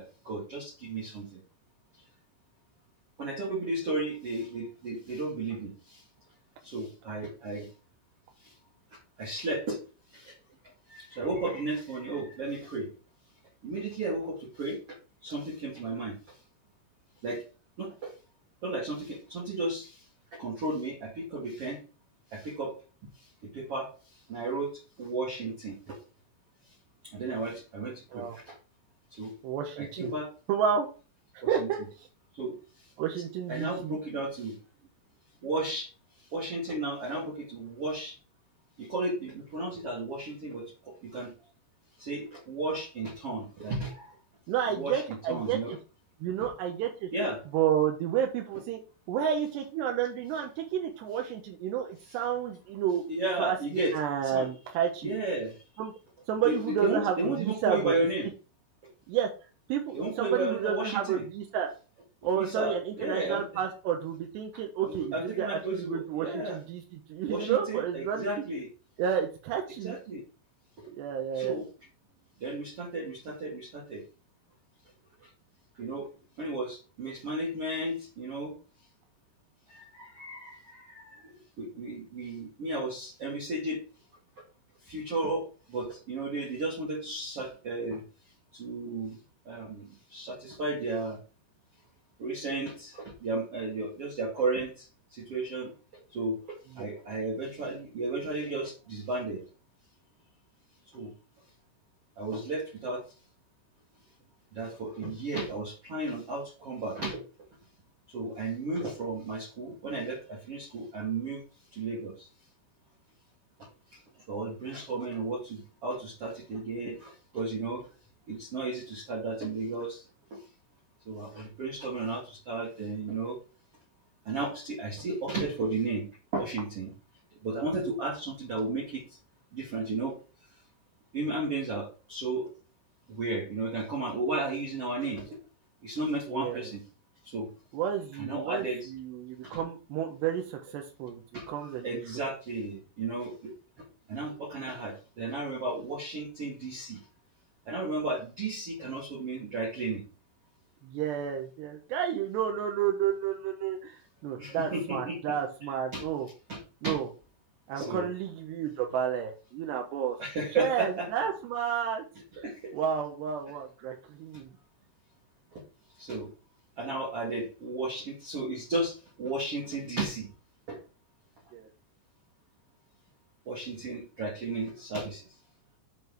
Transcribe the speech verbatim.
God, just give me something. When I tell people this story, they, they, they, they don't believe me. So I, I I slept. So I woke up the next morning, oh, let me pray. Immediately I woke up to pray, something came to my mind. Like, not, not like something came, something just controlled me. I picked up the pen, I picked up the paper, and I wrote Washington. And then I went, I went to pray. Wow. So Washington. I came back. Wow. Washington. So Washington. I now broke it down to wash Washington now. I now broke it to wash. You call it, you pronounce it as Washington, but you can say Washington. Like no, I Washington, get, I get you know? it. You know, I get it. Yeah. But the way people say, "Where are you taking your laundry?" No, I'm taking it to Washington. You know, it sounds, you know, yeah, classy you get and so, catchy. Yeah. Some, somebody they, who doesn't they have a visa. By your name. Yes, people. Somebody who doesn't Washington. have a visa. Or visa. sorry, an international yeah. passport will be thinking, okay, I'm this guy actually going to Washington yeah. D C to you Washington, know, but it's exactly. Not, yeah, it's catchy. Exactly. Yeah, yeah. So yeah. then we started, we started, we started. You know, when it was mismanagement, you know, we, we, we me, I was envisaging future, but you know, they, they just wanted to uh, to um, satisfy their recent, their, uh, their just their current situation. So I, I eventually, we eventually just disbanded. So I was left without that for a year. I was planning on how to come back. So I moved from my school. When I left, I finished school, I moved to Lagos. So I was brainstorming on what to, how to start it again, because you know, it's not easy to start that in Lagos. So I was brainstorming on how to start, and you know, and now still, I still opted for the name Washington, but I wanted to add something that would make it different. You know, human beings are so weird. You know, you can come out. Well, why are you using our names? It's not meant for one yeah. person. So once you, once you, you become more very successful, it becomes a exactly. You know, and now what can I add? Then I remember Washington D C, and I remember D C can also mean dry cleaning. Yes, yes. Guy, you no, no, no, no, no, no, no. No, that's smart. That's smart. No, no. I'm so, currently giving you the ballet. You know, boss. Yes, that's smart. Wow, wow, wow. Dry cleaning. So, and now added Washington. So it's just Washington D C. Yeah. Washington Dry Cleaning Services.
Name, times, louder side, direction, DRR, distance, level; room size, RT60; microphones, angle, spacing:
voice 1, 0.0-1.4 3.2-6.0 6.6-7.7 8.4-8.6 9.2-9.8 10.1-10.3 10.9-12.9 13.6-15.0 15.2-16.4 17.2-17.4 17.8-18.1 18.6-21.8 22.3-22.8 23.0-26.0 27.0-28.5 29.1-29.3 29.8-30.3 31.4-31.7 32.3-32.9 33.5-34.6 35.4-35.9 36.2-38.2 38.8-41.3 42.0-44.1 44.7-45.8 47.1-47.4 53.1-54.0 54.2-54.5 55.0-55.6 56.4-58.3 59.9-61.2 62.3-63.6 64.8-66.6 67.2-68.7 69.8-70.2 70.8-70.9 71.3-71.7 72.4-74.0 75.2-75.3 75.7-76.1 76.4-78.5 79.7-83.8 84.8-88.0 88.5-89.2 89.5-91.2 92.2-99.4 100.9-101.1 102.2-103.0 104.5-107.2 108.1-111.4 111.7-112.3 113.6-114.0 114.3-117.9 118.3-120.1 120.3-120.4 121.1-123.4 124.2-126.9 127.4-129.2 129.5-130.2 131.1-132.5 133.1-135.4 135.8-136.8 137.2-137.5 138.2-138.9 139.4-139.6 141.3-147.0 147.7-150.0 154.4-155.2 155.9-156.0 156.5-157.0 157.7-158.1 160.2-161.1 162.4-162.7 165.5-165.6 166.0-166.3 166.8-170.3 170.7-170.8 173.5-175.4, right 2 dB, 45° right, -2 dB, 2.2 m, -34 dB
voice 2, 29.4-30.1 30.5-30.9 31.5-31.8 33.0-34.0 44.5-45.8 46.2-47.1 47.5-48.8 49.1-53.0 53.4-55.1 55.8-55.9 56.3-57.9 59.1-59.3 59.7-61.7 62.2-66.8 67.1-68.4 69.0-70.0 70.9-71.6 96.8-96.9 136.3-136.7 137.7-141.2 141.5-142.0 150.8-156.3 156.8-157.1 157.7-160.2 160.6-162.1 162.3-162.4 162.7-164.5 171.5-171.7, right 9 dB, 75° right, 2 dB, 2.9 m, -31 dB
7.8 x 5.2 x 4.7 m, 0.34 s
omnidirectional pair, 5.5 m